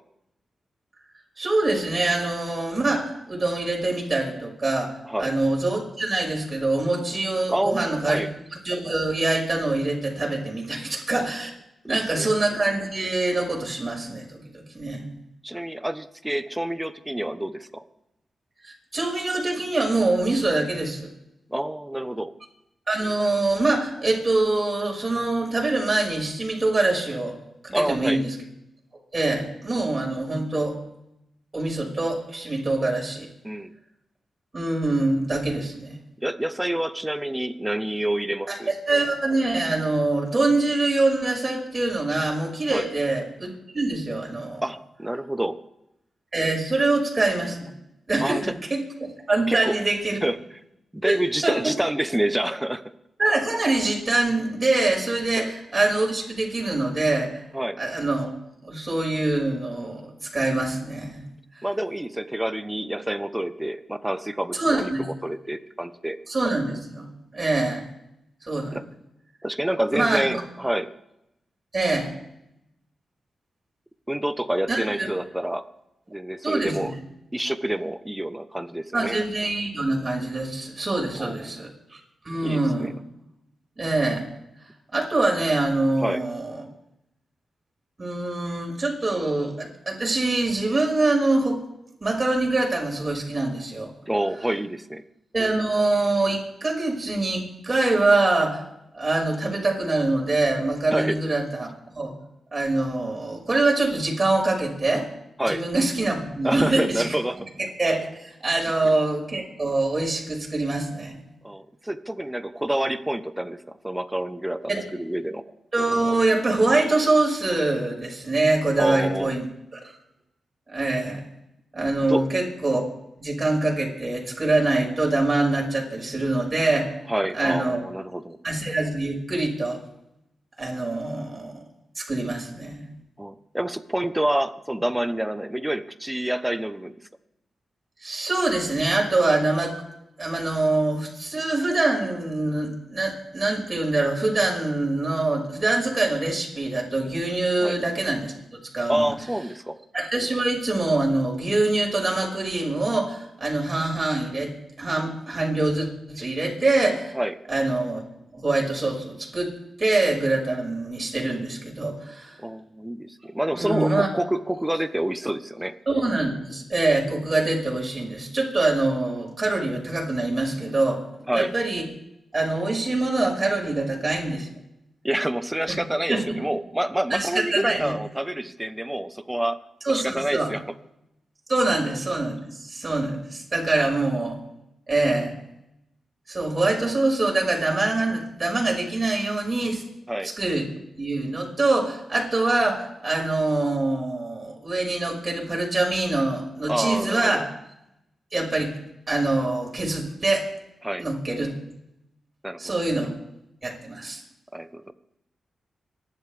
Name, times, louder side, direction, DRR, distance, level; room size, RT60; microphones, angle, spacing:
voice 1, 1.4-4.9 5.2-8.2 8.6-11.5 11.9-15.1 18.6-21.1 22.9-27.4 27.6-28.3 29.1-30.8 31.5-33.3 34.5-36.0 38.5-44.6 46.3-47.7 48.1-48.8 49.3-50.2 51.0-51.7 53.2-57.4 57.8-58.3 58.6-61.2 64.5-65.0 66.3-67.8 68.4-68.8 69.9-70.3 71.7-72.1 74.7-75.1 76.4-76.9 78.9-82.0 82.2-82.9 83.8-84.2 84.9-86.6 88.0-91.6 92.0-93.9 95.3-98.6 98.9-101.7 101.9-102.1 102.5-105.1 105.4-107.1 107.8-111.2 114.7-114.8 115.7-119.4 119.7-120.0 120.7-121.2 121.7-122.8 123.2-126.9 127.3-127.8 128.4-129.8 130.6-131.6 132.0-132.8 138.0-139.7 140.2-148.3 148.7-149.1 149.9-154.5 154.8-157.1 157.5-158.0 158.3-159.5 159.8-162.3 163.5-164.1 165.9-171.0 171.3-171.8 172.3-174.5 176.1-176.4 177.1-177.9 179.8-180.5 181.5-184.4 184.9-185.3 186.3-189.8 190.2-190.7 190.9-197.4 198.3-198.7 199.1-200.5 201.0-201.5 202.6-203.1 203.6-204.2, right 2 dB, 30° right, -1 dB, 5.7 m, -24 dB
voice 2, 7.5-8.3 10.8-10.9 11.8-12.3 15.4-17.8 21.5-22.3 27.7-28.2 33.4-33.7 36.2-38.7 42.7-42.9 44.6-45.6 48.2-48.5 49.5-49.8 50.2-50.4 50.9-52.8 55.4-55.5 57.5-57.8 61.6-66.2 68.7-68.8 69.4-70.9 74.1-75.6 76.1-76.9 77.3-79.2 81.1-81.7 82.4-82.9 86.0-86.2 94.0-95.0 100.9-101.2 105.4-105.6 106.4-107.4 108.8-109.0 111.4-115.4 118.8-119.3 122.1-122.2 127.1-128.4 133.2-137.0 147.6-147.8 148.9-149.8 156.2-156.3 157.1-157.4 162.4-165.7 171.3-171.5 175.0-180.6 190.1-190.3 196.7-197.4 200.8-201.1 202.4-202.7 204.5-204.9, right 1 dB, 10° right, 11 dB, 1.0 m, -28 dB
28.5 x 11.5 x 3.5 m, 0.83 s
cardioid pair, 85°, 0 cm